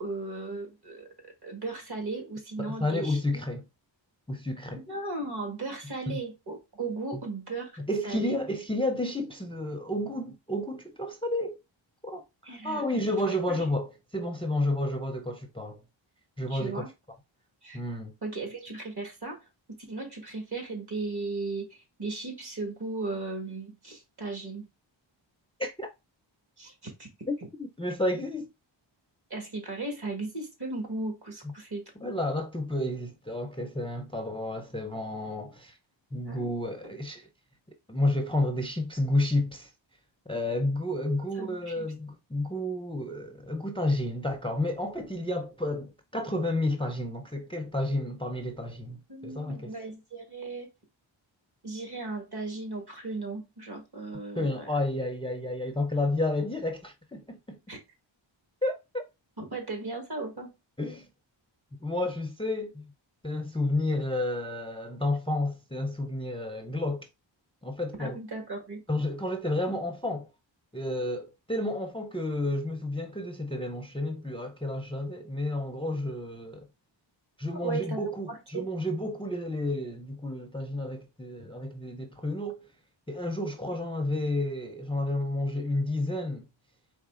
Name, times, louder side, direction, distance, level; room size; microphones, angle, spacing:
voice 1, 0.0-3.4 4.9-7.7 8.0-8.4 12.5-13.6 16.5-16.9 17.6-17.8 18.2-19.5 19.8-24.7 26.6-27.1 29.3-31.8 36.2-36.5 36.9-37.0 41.4-41.8 49.1-50.7 51.6-54.7 57.7-57.8 59.4-60.5 68.0-68.8 77.5-78.0 78.3-78.7, right 3 dB, 55° right, 1.8 m, -36 dB
voice 2, 2.6-3.7 4.3-4.8 6.1-6.2 7.1-7.2 7.8-11.6 12.0-12.2 12.6-15.8 16.4-16.9 17.7-18.1 25.6-25.9 27.3-28.5 31.4-31.5 32.0-35.8 36.1-37.3 37.9-39.7 40.3-49.7 54.4-57.6 58.6-59.0 60.8-61.1 61.8-62.9 63.2-67.1 67.6-68.2 68.9-70.3 70.7-76.7 77.4-82.7 83.1-86.4, left 1 dB, 10° left, 0.4 m, -31 dB
4.1 x 3.2 x 3.6 m
wide cardioid pair, 120°, 47 cm